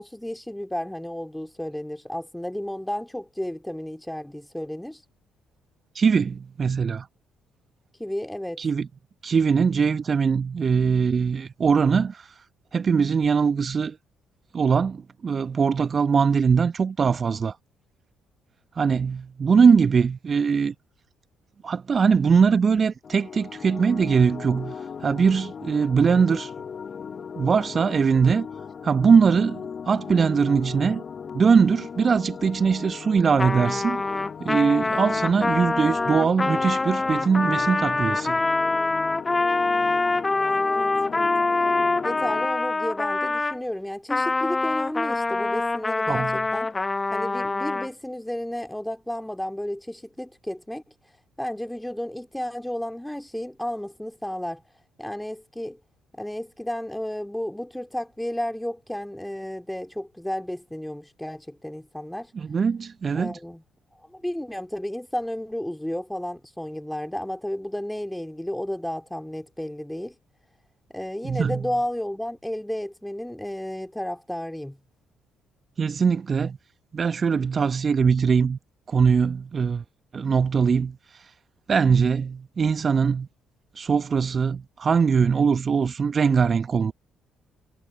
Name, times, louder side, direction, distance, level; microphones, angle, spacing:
voice 1, 0.0-5.0 8.0-8.6 40.3-41.3 42.0-46.7 47.1-50.8 51.4-54.6 55.0-55.8 56.1-62.3 63.1-63.6 64.1-70.1 70.9-74.8, left 1 dB, 5° left, 3.8 m, -32 dB
voice 2, 5.9-7.1 8.6-8.9 9.2-12.4 12.7-14.0 14.5-17.6 18.7-20.7 21.6-26.5 27.3-28.5 28.8-31.0 31.3-34.0 34.4-38.4 46.1-46.4 62.3-63.4 71.2-71.7 75.8-76.6 76.9-78.6 78.9-79.8 80.1-81.3 81.7-83.3 83.7-86.9, right 6 dB, 40° right, 1.3 m, -21 dB
sound 1, 23.0-42.5, left 6 dB, 45° left, 2.4 m, -37 dB
Trumpet, 33.4-43.6 44.1-47.9, left 3 dB, 25° left, 0.4 m, -25 dB
figure-of-eight pair, 45°, 0 cm